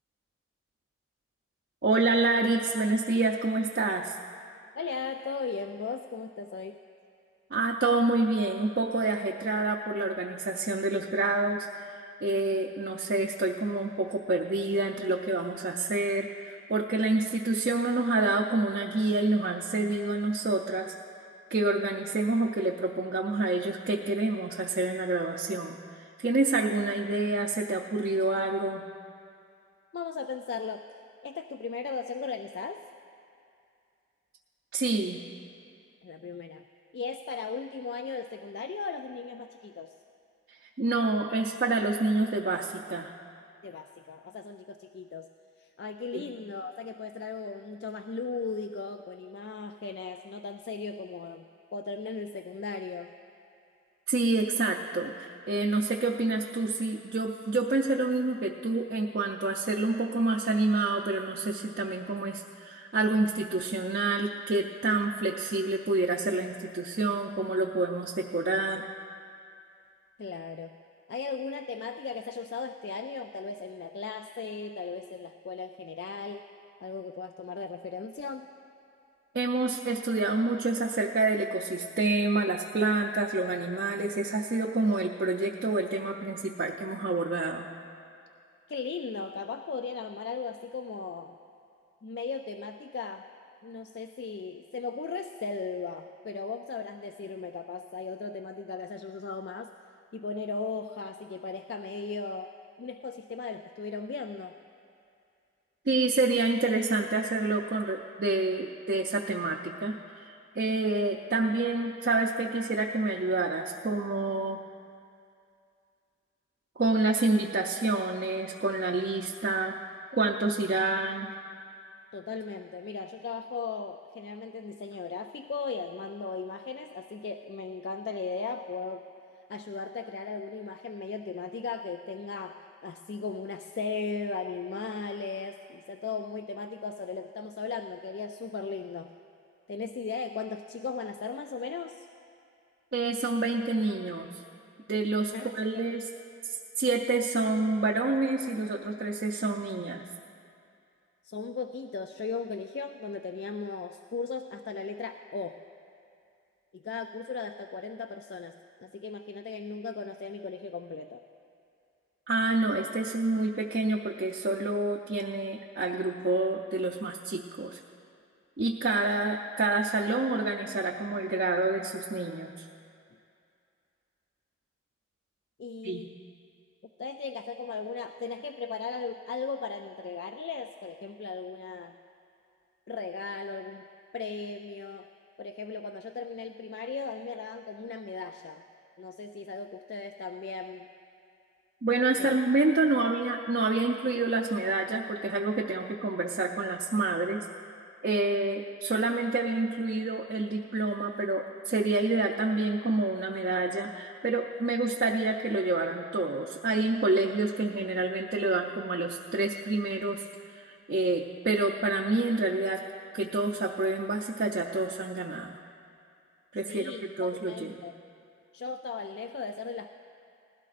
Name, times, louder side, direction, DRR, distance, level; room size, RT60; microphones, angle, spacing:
voice 1, 1.8-4.2 7.5-11.9 12.2-20.9 21.5-25.8 26.2-28.9 34.7-35.2 40.8-43.1 46.1-46.3 54.1-68.9 79.3-87.7 105.9-109.9 110.2-114.6 116.8-119.8 120.1-121.3 142.9-144.3 144.9-146.0 146.8-150.0 162.3-167.8 168.6-172.6 175.8-176.1 191.8-197.4 198.0-212.8 213.1-215.6 216.5-216.9 217.2-217.7, right 2 dB, 55° right, 0 dB, 0.5 m, -28 dB
voice 2, 4.8-6.8 29.9-30.9 31.2-32.8 36.0-36.6 36.9-39.9 43.6-45.3 45.6-51.5 51.7-53.1 70.2-70.8 71.1-76.5 76.8-78.5 88.7-91.4 92.0-93.3 93.6-99.7 100.1-104.6 122.1-129.1 129.5-139.1 139.7-142.1 145.3-145.5 145.7-146.0 151.2-155.6 156.7-158.5 158.8-161.2 175.6-176.1 177.0-181.9 182.9-183.9 184.1-185.1 185.4-188.6 189.0-190.9 192.2-192.4 192.7-193.1 216.7-217.9 218.5-219.9, left 5 dB, 60° left, 7 dB, 0.3 m, -37 dB
19.5 x 16.0 x 2.5 m, 2.4 s
head